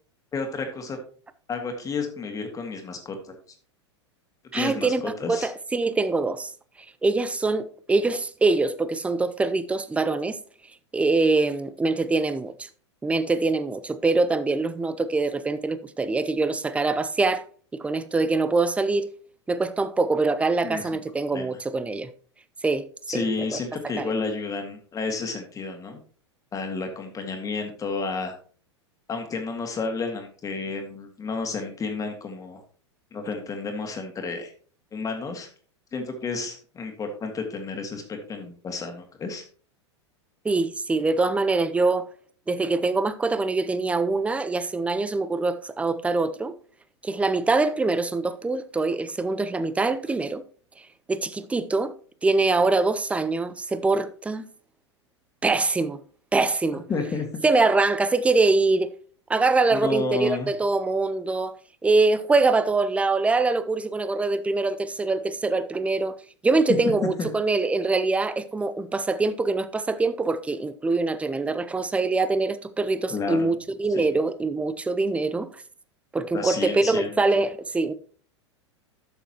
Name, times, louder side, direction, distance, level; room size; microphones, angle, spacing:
voice 1, 0.3-1.0 1.5-3.3 4.5-4.9 5.2-5.5 20.6-21.0 21.3-21.6 23.1-26.0 26.5-28.3 29.1-32.6 33.1-34.5 34.9-35.5 35.9-39.4 56.9-57.4 59.7-60.5 67.0-67.3 73.1-73.5 73.9-74.1 76.3-77.2, left 4 dB, 20° left, 2.0 m, -31 dB
voice 2, 4.5-6.5 7.0-10.4 10.9-12.7 13.0-17.4 17.7-19.1 19.5-22.1 22.6-22.9 23.1-23.3 23.5-23.6 23.8-24.1 40.4-42.1 42.5-46.5 47.0-50.4 51.1-51.9 52.2-54.4 55.4-56.0 56.3-56.8 57.4-58.9 59.3-61.5 61.8-66.2 66.4-75.5 76.1-77.9, right 3 dB, 10° right, 0.5 m, -24 dB
12.0 x 6.9 x 2.9 m
hypercardioid pair, 100°, 15 cm